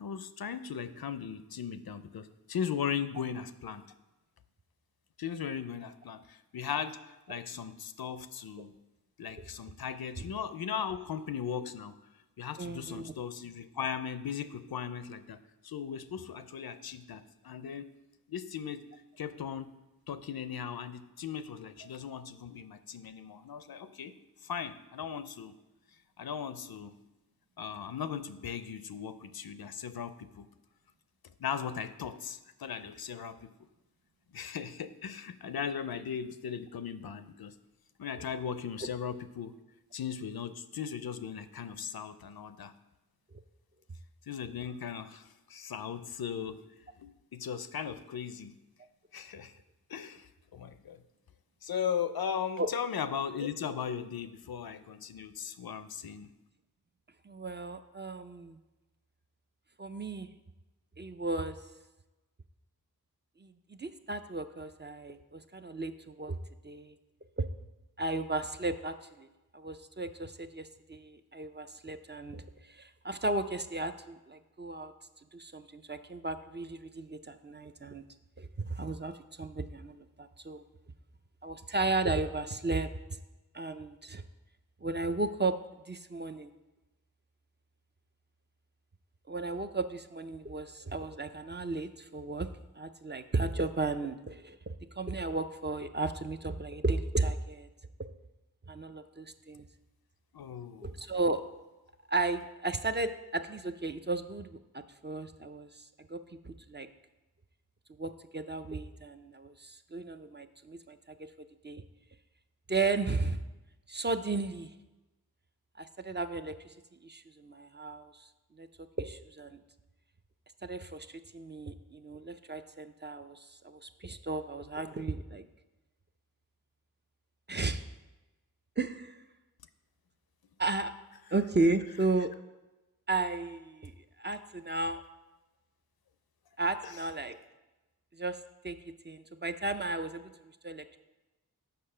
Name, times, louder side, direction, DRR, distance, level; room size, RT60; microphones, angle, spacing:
voice 1, 0.0-3.8 5.2-8.7 9.2-12.0 12.4-15.4 15.6-17.9 18.3-18.8 19.2-19.7 20.1-24.1 24.4-25.5 26.2-26.9 27.6-30.5 31.4-33.5 34.3-37.5 38.0-39.5 39.9-42.7 44.3-48.6 49.1-49.6 49.9-51.0 51.6-56.3 100.3-100.9 136.8-136.9, left 7 dB, 70° left, 12 dB, 0.5 m, -38 dB
voice 2, 12.6-13.1 52.6-52.7 57.2-58.6 59.8-60.3 61.0-61.6 63.4-66.4 66.6-66.9 67.4-67.5 68.0-69.3 69.5-74.9 75.3-78.0 78.4-80.6 81.4-82.9 83.5-84.2 84.8-85.6 85.9-86.5 89.3-92.5 92.8-97.7 98.7-99.7 100.8-101.4 102.1-106.9 108.0-111.0 111.6-111.8 112.7-113.4 113.9-114.7 115.8-116.7 117.0-118.3 118.6-118.7 119.0-119.6 120.6-121.1 121.3-125.5 127.5-127.8 128.8-129.2 130.6-130.9 131.3-132.3 133.1-133.9 134.2-135.0 136.6-137.4 138.1-138.4 138.6-140.9, right 3 dB, 30° right, 8 dB, 0.4 m, -34 dB
6.7 x 5.6 x 5.5 m, 1.0 s
wide cardioid pair, 50°, 38 cm